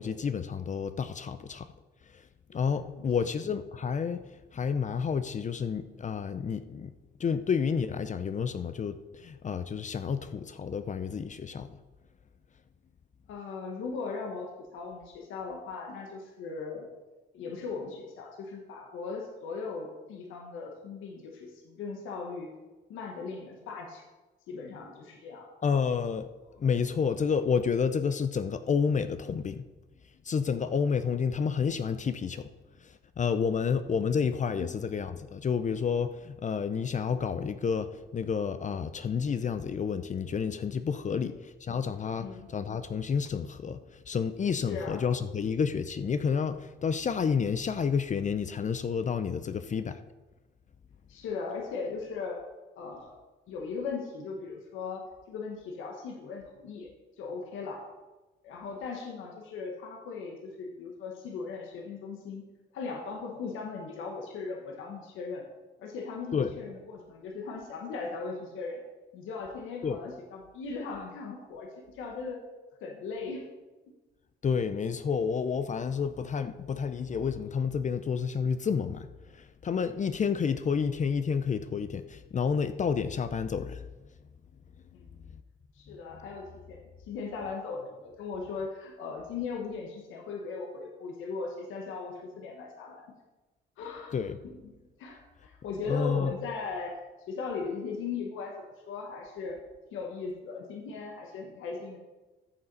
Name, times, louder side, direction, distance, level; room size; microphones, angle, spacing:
voice 1, 0.0-1.7 2.1-6.9 7.2-11.8 25.6-26.3 26.6-29.7 30.2-32.5 32.8-50.0 66.3-66.5 69.8-70.0 74.4-83.8 85.3-85.4 85.9-86.0 94.1-94.4 95.9-96.3, left 6 dB, 40° left, 0.6 m, -30 dB
voice 2, 2.7-3.1 13.3-16.9 17.3-22.5 22.9-24.0 24.5-25.5 41.1-41.3 42.2-42.5 44.7-45.0 51.1-52.4 52.7-53.1 53.5-56.9 57.2-57.8 58.4-62.4 62.7-65.4 65.8-68.8 69.1-72.4 72.8-73.4 84.9-85.1 85.7-93.1 93.8-94.2 94.4-97.0 97.3-99.6 99.9-102.0, left 4 dB, 90° left, 1.5 m, -38 dB
14.0 x 7.1 x 4.1 m
cardioid pair, 90°, 20 cm